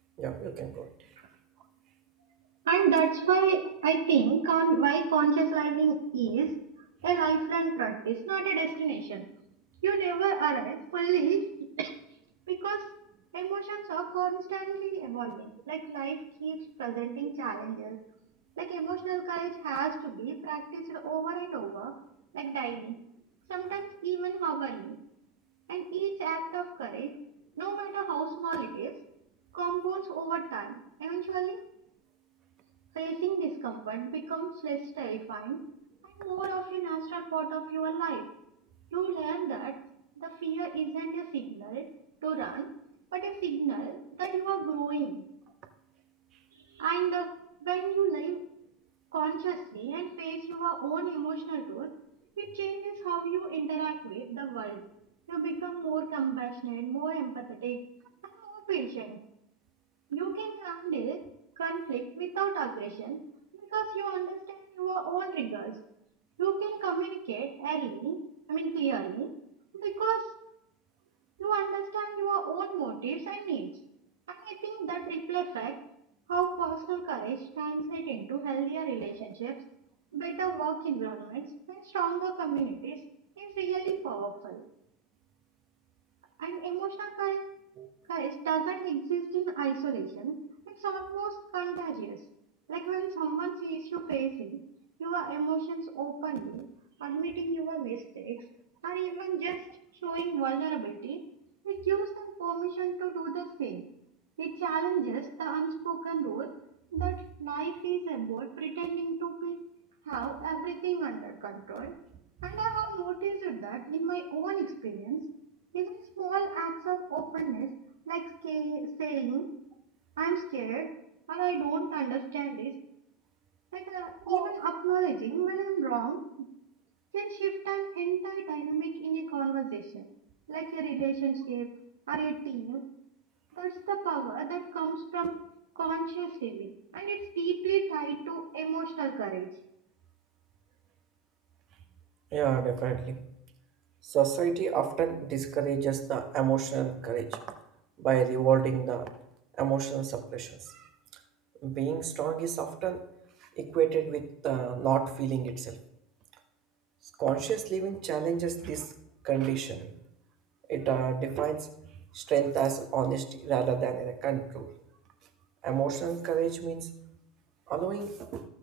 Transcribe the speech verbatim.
Yeah, you can go. And that's why I think con- why conscious learning is a lifelong practice, not a destination. You never arrive fully because emotions are constantly evolving. Like life keeps presenting challenges. Like emotional courage has to be practiced over and over, like daily, sometimes even hourly. And each act of courage, no matter how small it is, compounds over time. Eventually, facing discomfort becomes less terrifying and more of a natural part of your life. You learn that the fear isn't a signal to run, but a signal that you are growing. And uh, when you live consciously and face your own emotional truth, it changes how you interact with the world. You become more compassionate, more empathetic, and more patient. You can handle conflict without aggression because you understand your own triggers. You can communicate early, I mean clearly, because you understand your own motives and needs. And I think that reflects how personal courage translates into healthier relationships, better work environments, and stronger communities is really powerful. And emotional courage courage doesn't exist in isolation. It's almost contagious. Like when someone sees you facing your emotions openly, admitting your mistakes, or even just showing vulnerability, it gives them permission to do the same. It challenges the unspoken rule that life is about pretending to be have everything under control. And I have noticed that in my own experience, even small acts of openness like sca- saying, I'm scared or I don't understand this, like uh, even acknowledging when I'm wrong can shift an entire dynamic in a conversation, like a relationship or a team. That's the power that comes from conscious living and it's deeply tied to emotional courage. Yeah, definitely. Society often discourages the emotional courage by rewarding the emotional suppressions. Being strong is often equated with uh, not feeling itself. Conscious living challenges this condition. It uh, defines strength as honesty rather than a control. Emotional courage means allowing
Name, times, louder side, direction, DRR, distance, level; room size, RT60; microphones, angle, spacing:
voice 1, 0.2-0.9 87.8-87.9 112.4-112.6 124.3-124.5 142.3-143.2 144.0-147.4 148.0-149.1 149.6-150.9 151.6-153.0 153.6-155.8 157.2-158.9 159.2-159.9 160.7-161.7 162.1-164.7 165.6-166.9 167.7-168.4, right 8 dB, 50° right, 6 dB, 1.2 m, -29 dB
voice 2, 2.6-6.5 7.0-9.3 9.8-11.4 11.8-11.9 12.5-12.8 13.3-18.0 18.6-21.9 22.3-23.0 23.5-25.0 25.7-27.1 27.6-28.9 29.5-31.6 32.9-35.6 36.2-38.2 38.9-39.7 40.2-41.8 42.2-42.7 43.1-45.2 46.7-47.3 47.6-48.4 49.1-51.9 52.4-54.8 55.3-57.8 58.4-59.2 60.1-61.2 61.6-63.2 63.7-65.8 66.4-68.2 68.5-69.3 69.7-70.3 71.4-73.7 74.3-75.7 76.3-79.5 80.1-83.0 83.4-84.6 86.4-87.4 88.1-90.4 90.7-92.2 92.7-94.6 95.0-96.6 97.0-98.4 98.8-99.6 100.0-101.2 101.6-103.8 104.4-106.5 106.9-109.6 110.1-111.9 112.4-115.2 115.7-117.7 118.1-119.5 120.2-120.9 121.3-122.7 123.7-126.2 127.1-130.0 130.5-131.7 132.1-132.8 133.6-135.4 135.8-139.5, right 7 dB, 80° right, 3 dB, 0.8 m, -31 dB
14.0 x 6.1 x 3.5 m, 0.79 s
hypercardioid pair, 75°, 0 cm